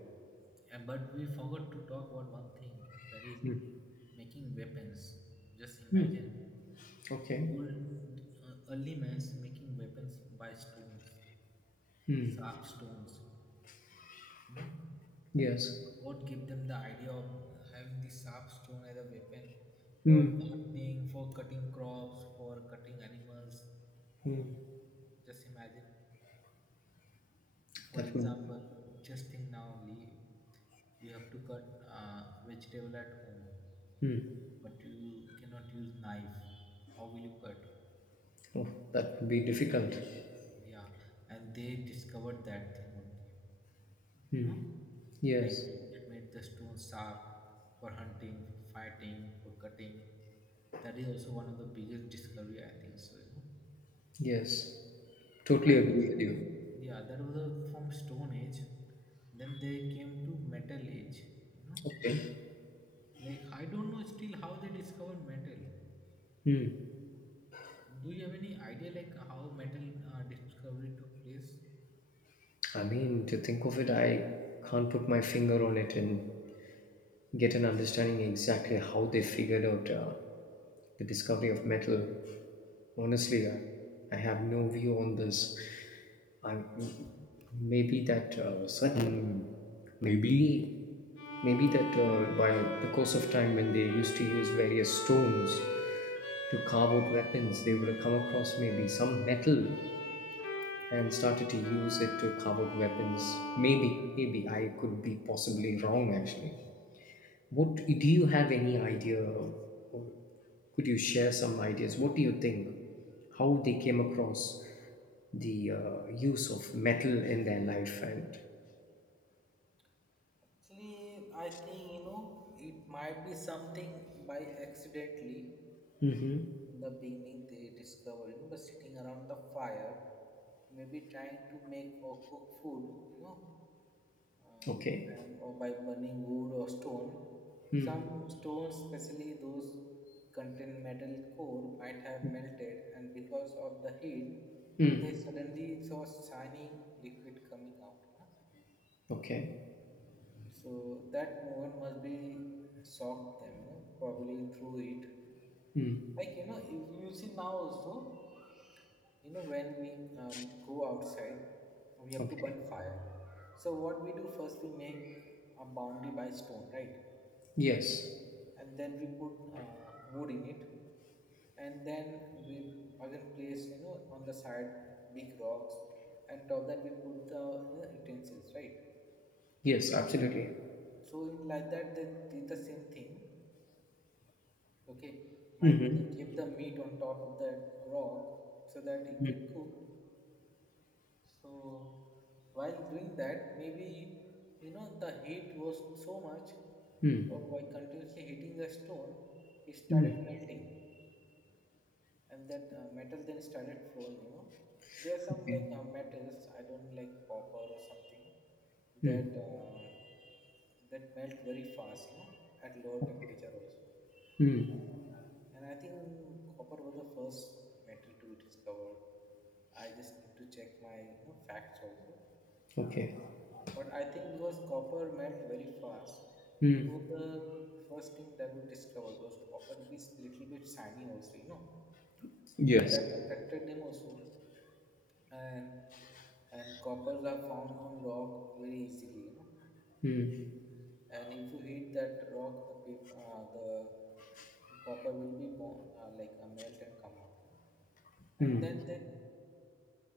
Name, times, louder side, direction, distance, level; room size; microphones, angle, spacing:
voice 1, 0.7-3.5 4.1-5.2 5.5-6.4 7.4-11.2 12.4-14.2 14.5-15.1 16.0-19.5 20.1-23.7 25.3-26.0 27.7-30.3 31.0-33.6 34.6-37.7 40.6-43.4 44.2-44.7 45.4-47.5 47.8-50.1 50.8-53.6 55.7-56.4 56.7-58.7 59.3-62.0 63.2-65.8 67.8-71.6 114.8-114.9 120.6-125.7 126.7-130.1 130.7-133.6 134.4-134.8 135.1-137.3 137.8-139.9 140.3-144.4 144.9-148.3 150.5-155.2 156.2-159.0 159.2-161.5 162.0-167.1 168.6-170.8 171.6-175.9 176.3-178.8 181.0-183.3 184.9-188.4 188.7-190.0 191.3-192.0 192.5-196.7 197.3-201.2 202.3-204.5 205.0-208.4 209.0-210.6 210.9-213.7 214.1-214.7 215.5-217.6 217.8-219.0 219.7-222.3 223.7-226.3 226.7-231.9 232.2-232.3 232.7-234.3 235.3-235.9 236.5-239.6 241.1-244.3 244.7-247.6 248.4-249.0, equal, ahead, 2.6 m, -45 dB
voice 2, 3.0-3.6 5.9-6.2 7.0-7.5 12.1-12.4 14.0-14.4 15.3-15.8 20.0-20.3 24.2-24.6 27.7-28.3 34.0-34.3 36.9-37.0 38.5-40.2 44.3-44.5 45.2-45.7 50.7-50.8 54.2-54.7 55.5-56.4 61.8-62.3 66.4-66.8 67.5-67.8 72.6-76.3 77.3-80.2 81.0-82.2 83.0-83.7 84.1-86.0 86.4-89.5 90.0-90.7 91.4-96.2 96.5-99.8 100.9-106.5 107.5-109.6 109.9-110.2 110.8-112.7 113.3-114.7 115.3-118.4 126.0-126.5 134.6-135.1 137.7-137.9 144.8-145.1 149.1-149.6 155.7-156.0 160.3-160.4 162.2-162.3 167.6-168.1 179.6-180.5 185.6-186.0 189.2-189.3 197.0-197.3 199.9-200.2 204.9-205.0 205.5-205.6 209.0-209.2 214.4-215.2 222.8-223.8 226.6-226.9 232.2-232.3 232.6-233.0 236.1-236.3 236.7-236.8 240.0-240.4 244.4-244.9 248.4-248.7, left 2 dB, 40° left, 1.1 m, -32 dB
Bowed string instrument, 91.2-104.6, left 1 dB, 75° left, 4.7 m, -39 dB
29.0 x 25.5 x 6.8 m
head